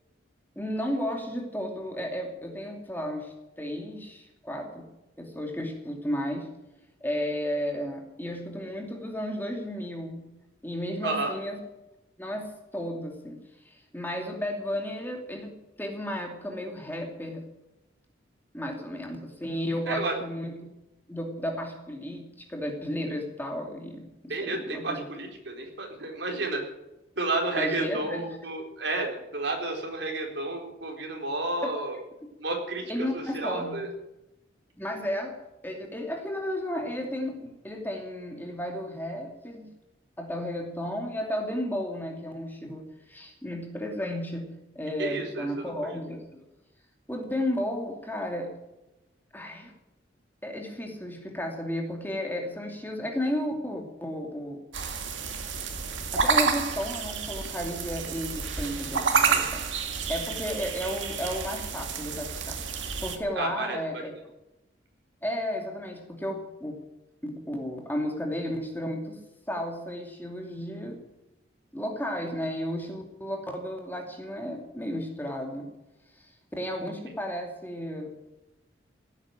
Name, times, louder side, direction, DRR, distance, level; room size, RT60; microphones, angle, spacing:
voice 1, 0.6-4.9 5.2-6.5 7.0-10.4 10.6-11.6 12.2-17.4 18.5-20.7 21.1-24.1 24.4-25.0 27.5-28.3 32.9-33.8 34.8-39.7 40.2-46.4 47.1-48.5 49.3-49.7 50.4-54.6 56.1-59.7 60.1-62.6 63.0-64.1 65.2-66.8 67.3-69.2 69.5-71.0 71.7-75.7 76.5-78.1, equal, 10° left, 2 dB, 2.5 m, -33 dB
voice 2, 11.0-11.3 19.9-20.1 24.3-26.7 27.2-32.0 32.4-33.9 45.0-45.9 63.4-64.0, right 2 dB, 75° right, 1 dB, 4.1 m, -31 dB
sound 1, 54.7-63.2, right 5 dB, 90° right, 2.0 m, -29 dB
16.5 x 8.7 x 9.0 m, 0.96 s
head